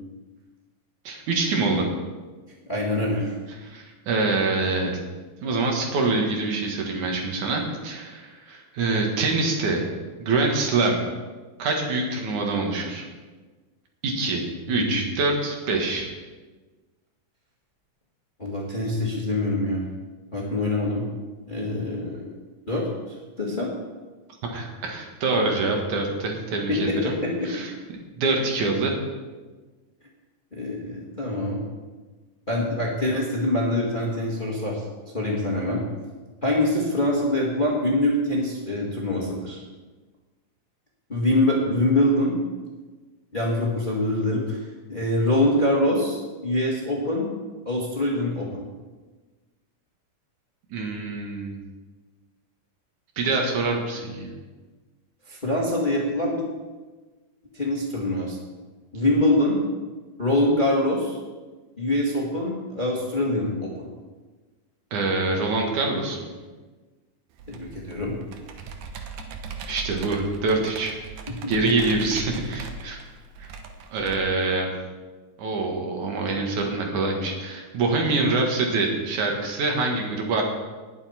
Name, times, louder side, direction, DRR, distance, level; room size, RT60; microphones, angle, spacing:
voice 1, 1.0-1.9 3.6-5.0 5.4-9.9 10.2-11.0 11.6-13.1 14.0-14.4 14.7-16.1 24.4-27.2 27.4-27.7 28.1-28.9 50.7-51.6 53.2-54.3 64.9-66.2 69.7-71.0 71.5-73.0 73.4-73.5 73.9-74.7 75.4-80.4, right 3 dB, 75° right, 1 dB, 3.1 m, -25 dB
voice 2, 2.7-3.3 14.7-15.1 18.4-19.8 20.3-21.0 21.5-22.2 22.7-22.8 23.4-23.7 26.7-27.5 30.5-31.6 32.5-34.8 35.1-35.8 36.4-39.6 41.1-42.3 43.3-44.6 44.9-47.3 47.6-48.6 55.3-56.4 57.5-58.4 58.9-59.6 60.2-61.2 61.8-63.9 67.5-68.1 71.4-71.5, left 1 dB, 20° left, -3 dB, 1.5 m, -24 dB
Computer keyboard, 67.4-74.1, right 4 dB, 90° right, 2.6 m, -39 dB
19.5 x 7.2 x 4.4 m, 1.3 s
omnidirectional pair, 3.6 m